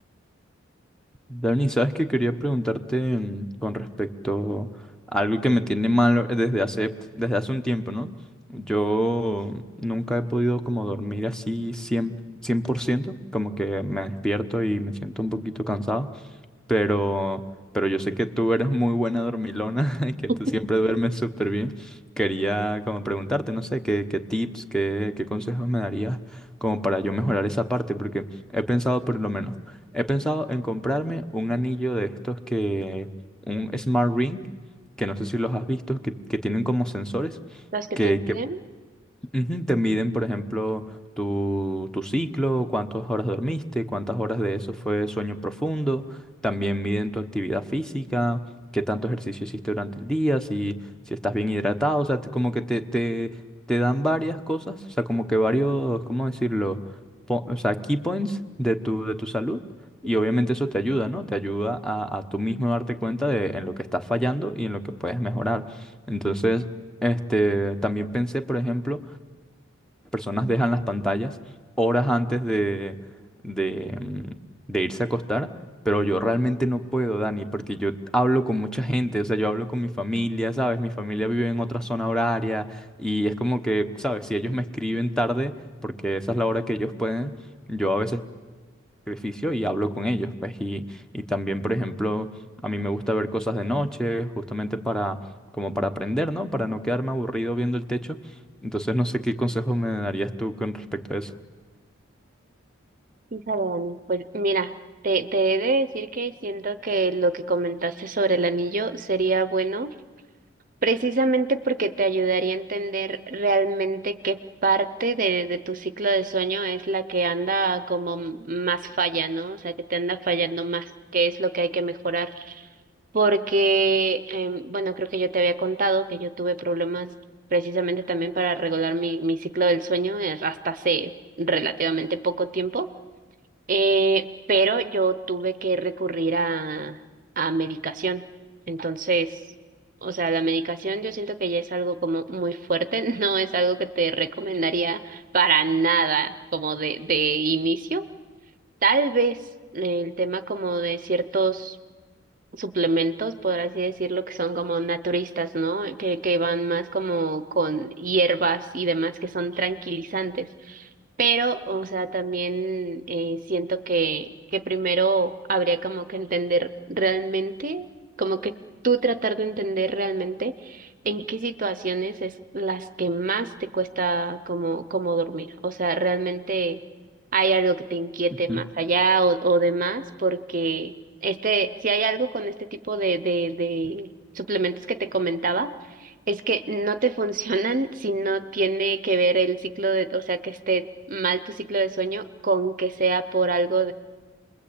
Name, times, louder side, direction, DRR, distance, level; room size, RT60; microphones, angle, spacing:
voice 1, 1.3-4.7 5.1-8.1 8.5-12.1 12.4-16.1 16.7-17.4 17.7-28.3 28.5-33.1 33.5-34.4 35.0-37.4 38.0-38.4 39.3-40.8 41.2-48.4 48.7-50.8 51.1-53.3 53.7-56.8 57.3-59.6 60.0-66.7 67.0-69.2 70.1-71.4 71.8-72.9 73.4-74.3 74.7-75.5 75.8-87.4 87.7-88.2 89.1-92.3 92.6-95.2 95.6-98.2 98.6-101.3 178.5-178.6, equal, 5° left, 8 dB, 1.1 m, -26 dB
voice 2, 37.7-38.6 103.3-104.7 105.0-109.9 110.8-122.7 123.1-127.1 127.5-132.9 133.7-137.0 137.4-138.2 138.7-139.4 140.0-148.1 148.8-149.4 149.7-151.8 152.5-160.9 161.2-167.9 168.2-168.5 168.8-176.8 177.3-181.0 181.2-184.1 184.3-185.7 186.0-193.9, right 3 dB, 45° right, 12 dB, 0.8 m, -25 dB
28.5 x 21.5 x 8.7 m, 1.4 s
head